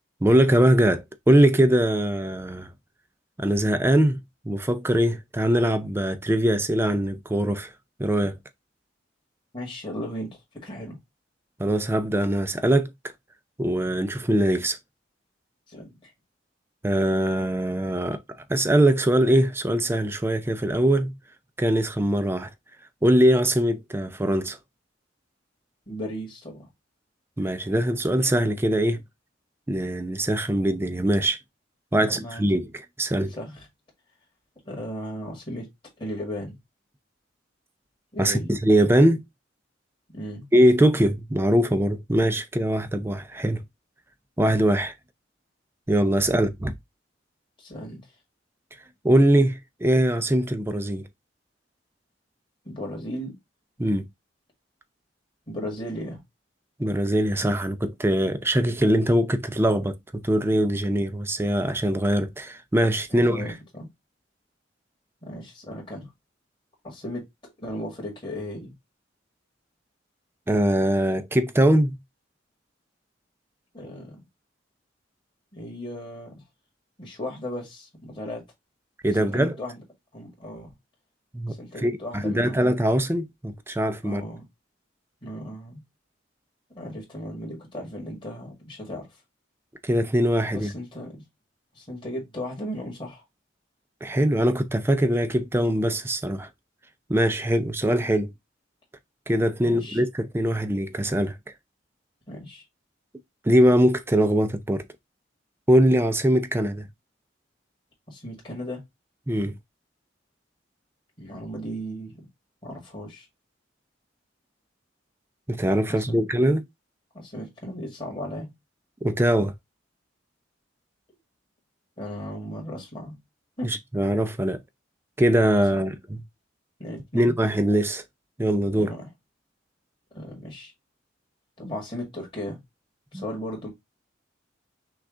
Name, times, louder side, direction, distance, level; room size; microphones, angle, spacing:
voice 1, 0.2-2.7 3.4-4.2 4.5-7.7 8.0-8.4 11.6-12.9 13.6-14.8 16.8-18.2 18.5-21.1 21.6-22.5 23.0-24.6 27.4-29.0 29.7-31.4 31.9-33.3 38.2-39.2 40.5-43.6 44.4-44.9 45.9-46.7 49.0-51.0 53.8-54.1 56.8-63.5 70.5-72.0 79.0-79.5 81.3-81.5 81.8-84.2 89.8-90.7 94.0-96.5 97.1-98.3 99.3-101.4 103.4-104.8 105.7-106.9 109.3-109.5 115.5-116.6 119.0-119.5 123.6-124.6 125.2-126.2 127.1-128.0 128.4-128.9 133.1-133.2, right 1 dB, 10° right, 0.4 m, -22 dB
voice 2, 9.5-11.0 13.9-14.0 15.7-16.1 25.9-26.7 32.0-32.4 33.2-33.7 34.6-35.7 36.0-36.6 38.1-38.6 40.1-40.5 47.6-48.1 52.7-53.4 55.5-56.2 63.1-63.9 65.2-66.1 66.8-68.7 73.7-74.2 75.5-76.4 77.0-78.4 79.2-79.8 80.1-80.7 81.6-82.6 84.0-84.5 85.2-85.8 86.7-89.1 90.5-91.2 91.7-93.2 99.6-100.0 102.3-102.6 108.1-108.8 111.2-112.3 112.6-113.3 115.9-116.2 117.1-118.5 122.0-123.2 123.6-123.7 125.7-125.9 126.8-127.4 128.8-129.1 130.1-130.7 131.6-132.6 133.1-133.7, equal, 25° left, 1.9 m, -36 dB
6.0 x 2.4 x 3.6 m
head